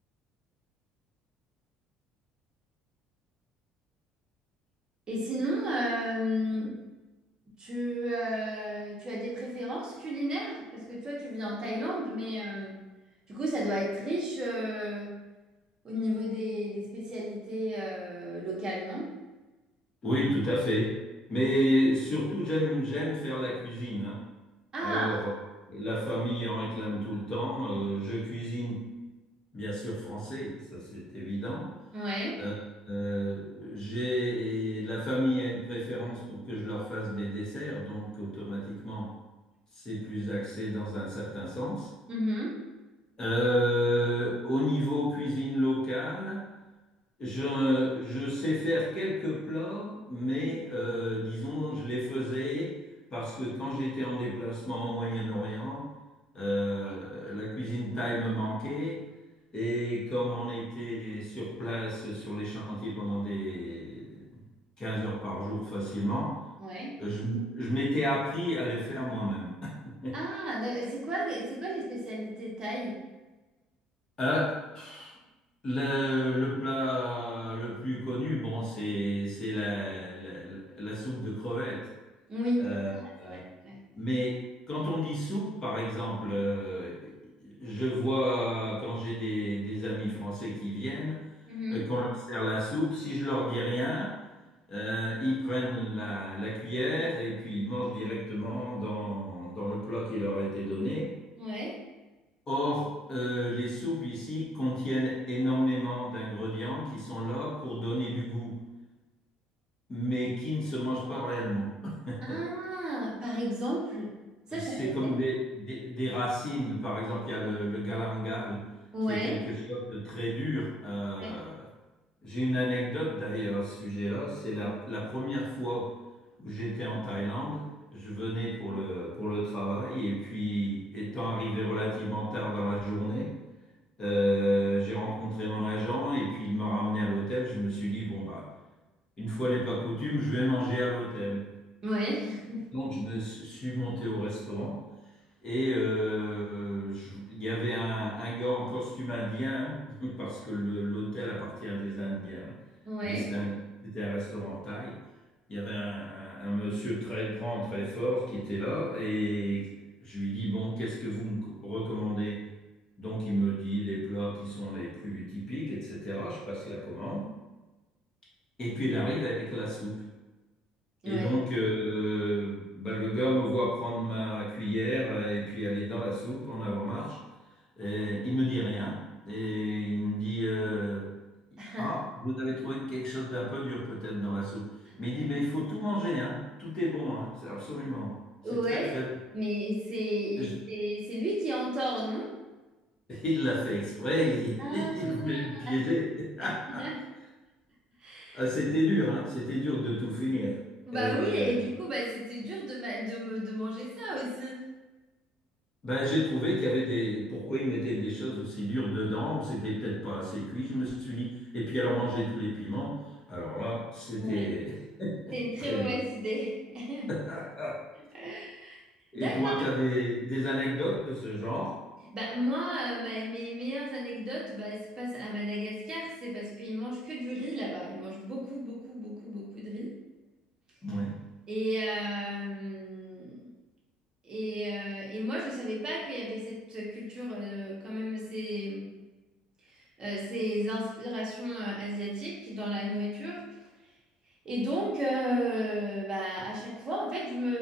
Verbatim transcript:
Et sinon, euh, tu, euh, tu as des préférences culinaires? Parce que toi, tu vis en Thaïlande, mais euh, du coup, ça doit être riche euh, au niveau des, des spécialités euh, locales, non? Oui, tout à fait. Mais surtout, j'aime, j'aime faire la cuisine, hein. Alors, euh, Ah! la famille en réclame tout le temps. Euh, je cuisine, bien sûr, français, ça c'est évident. Ouais. Euh, euh, j'ai, la famille a une préférence pour que je leur fasse des desserts, donc automatiquement, c'est plus axé dans un certain sens. Mhm. Euh, au niveau cuisine locale, je, je sais faire quelques plats, mais euh, disons, je les faisais parce que quand j'étais en déplacement au Moyen-Orient, euh, la cuisine thaï me manquait. Et comme on était sur place, sur les chantiers pendant des quinze heures par jour facilement, Ouais. je, je m'étais appris à les faire moi-même. Ah, d'ac- c'est quoi, c'est quoi les spécialités thaï? Euh, le, le plat le plus connu, bon, c'est c'est la, la, la soupe de crevettes. Oui. Euh, Ouais, ouais. mais quand on dit soupe, par exemple, euh, je vois quand j'ai des, des amis français qui viennent, euh, Mhm. qu'on leur sert la soupe, si je leur dis rien, euh, ils prennent la, la cuillère et puis ils mangent directement dans, dans le plat qui leur a été donné. Ouais. Or, euh, les soupes ici contiennent énormément d'ingrédients qui sont là pour donner du goût, mais qui ne se mangent pas réellement. Ah, par exemple, ça, je C'est savais comme pas. des, des, des racines, par exemple, il y a le, le galangal, qui est Ouais. quelque chose de très dur. Ouais. Euh, j'ai une anecdote d'ailleurs à ce sujet-là. C'est la, la première fois où j'étais en Thaïlande. Je venais pour le, pour le travail et puis, étant arrivé relativement tard dans la journée, Euh, j'ai rencontré mon agent et puis il m'a ramené à l'hôtel. Je me suis dit, bon, bah, une fois n'est pas coutume, je vais manger à l'hôtel. Ouais. Donc, je me suis monté au restaurant et euh, je- il y avait un, un gars en costume indien parce que le- l'hôtel appartient à des Indiens, mais c'était Ouais. un, c'était un restaurant thaï. Il y avait un, un monsieur très grand, très fort qui était là et je lui dis, bon, qu'est-ce que vous me co- recommandez? Donc, il me dit les plats qui sont les plus typiques, et cetera. Je passe la commande. Et puis, il arrive avec la soupe. Et Ouais. donc, euh, bah, le gars me voit prendre ma cuillère euh, et puis aller dans la soupe en avant-marche. Et il me dit rien. Et il me dit, euh, ah, vous avez trouvé quelque chose d'un peu dur peut-être dans la soupe. Mais il dit, mais il faut tout manger, hein. Tout est bon, hein. C'est absolument. C'est très, très Ouais. bon. Mais c'est Je- c'est c'est lui qui est en tort, non? Il l'a fait exprès. Il, il voulait me Ah. piéger. Ah, c'était dur, hein. C'était dur de tout finir. Bah oui, Et et du coup, bah, c'était dur de, ma- de, me- de manger ça aussi. ben, j'ai trouvé qu'il y avait des. Pourquoi ils mettaient des choses aussi dures dedans? Ou c'était peut-être pas assez cuit, je me suis dit. Et puis alors manger tous les piments. Alors là, Ouais. c'était C'est une très très dur. mauvaise idée. Et toi, tu D'accord. as des, des anecdotes de ce genre? Bah, moi, euh, ma- mes meilleures anecdotes, bah, se passent à Madagascar. C'est parce qu'ils mangent que du riz là-bas. Ils mangent beaucoup, beaucoup, beaucoup, beaucoup de riz. Oui. Et, euh, et, euh, et moi, je savais pas qu'il y avait cette culture, euh, quand même, ces, euh, ces inspirations euh, asiatiques dans la nourriture. Et donc, euh, bah, à chaque fois, en fait, je me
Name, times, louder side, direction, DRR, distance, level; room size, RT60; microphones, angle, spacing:
voice 1, 5.1-6.8 7.6-12.8 13.3-15.1 15.8-19.2 24.7-25.2 31.9-32.4 42.1-42.6 56.9-57.0 66.6-66.9 70.1-73.0 82.3-83.8 91.5-91.9 101.4-101.8 112.2-114.1 114.5-115.2 118.9-119.4 121.1-121.4 124.6-124.7 141.8-142.6 152.8-153.2 171.0-171.3 181.6-181.9 184.9-185.0 188.4-188.9 189.3-192.3 194.6-195.9 196.4-196.5 196.8-196.9 198.0-198.4 200.9-204.6 214.2-214.5 215.3-217.1 218.1-218.8 219.1-219.5 222.1-229.9 231.5-233.5 234.2-238.8 239.7-243.4 244.4-247.6, equal, 30° right, -5 dB, 0.8 m, -33 dB
voice 2, 20.0-20.9 21.3-24.2 24.8-25.3 25.7-28.8 29.5-31.7 32.4-32.5 32.9-39.1 39.7-41.9 43.2-46.5 47.2-52.7 53.1-55.9 56.3-59.0 59.5-64.4 64.8-66.3 67.0-69.6 69.8-70.1 74.2-75.1 75.6-81.8 82.6-83.4 84.0-84.4 84.7-87.1 87.4-91.2 91.7-94.1 94.7-101.1 102.5-108.5 109.9-112.4 114.5-118.6 119.1-121.6 122.2-125.9 126.4-127.6 127.9-133.3 134.0-138.4 139.2-141.5 142.7-144.8 145.4-152.5 153.0-153.5 153.8-155.0 155.5-159.7 160.0-162.4 163.0-167.3 168.6-170.0 171.0-177.2 177.8-181.1 181.8-184.7 185.0-188.2 188.5-189.0 190.4-190.5 193.1-196.8 198.3-200.6 200.9-201.6 205.8-213.0 213.3-215.9 217.1-217.7 219.1-221.7 230.8-231.1, equal, 30° left, -6 dB, 0.9 m, -31 dB
2.4 x 2.2 x 2.7 m, 1.1 s
cardioid pair, 115°, 2 cm